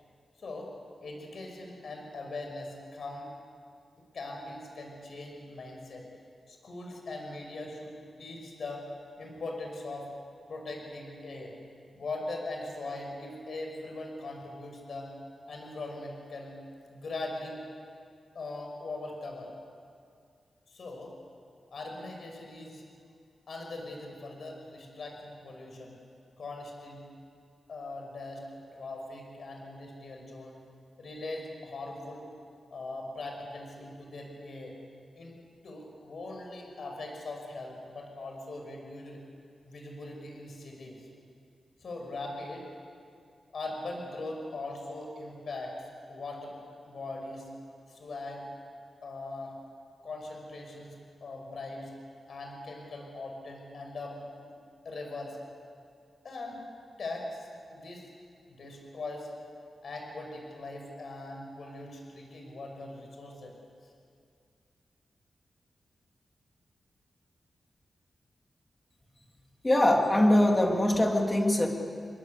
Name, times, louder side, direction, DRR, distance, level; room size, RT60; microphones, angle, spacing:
voice 1, 0.4-0.7 1.0-3.3 4.1-6.1 6.5-8.9 9.2-10.1 10.5-11.5 11.9-15.1 15.5-16.5 16.9-17.6 18.3-19.5 20.7-21.1 21.7-22.8 23.5-26.0 26.4-27.0 27.7-30.6 31.0-32.3 32.7-34.8 35.2-35.3 35.6-39.2 39.6-41.1 41.8-42.7 43.5-45.8 46.1-46.6 46.8-47.5 47.9-48.5 49.0-49.5 50.0-50.9 51.2-51.9 52.3-54.5 54.8-55.4 56.2-56.6 57.0-58.1 58.5-59.3 59.8-63.5, left 2 dB, 55° left, 2 dB, 5.9 m, -40 dB
voice 2, 69.6-71.7, left 1 dB, 15° left, 1 dB, 2.9 m, -22 dB
29.0 x 22.5 x 8.4 m, 2.3 s
wide cardioid pair, 170°, 0 cm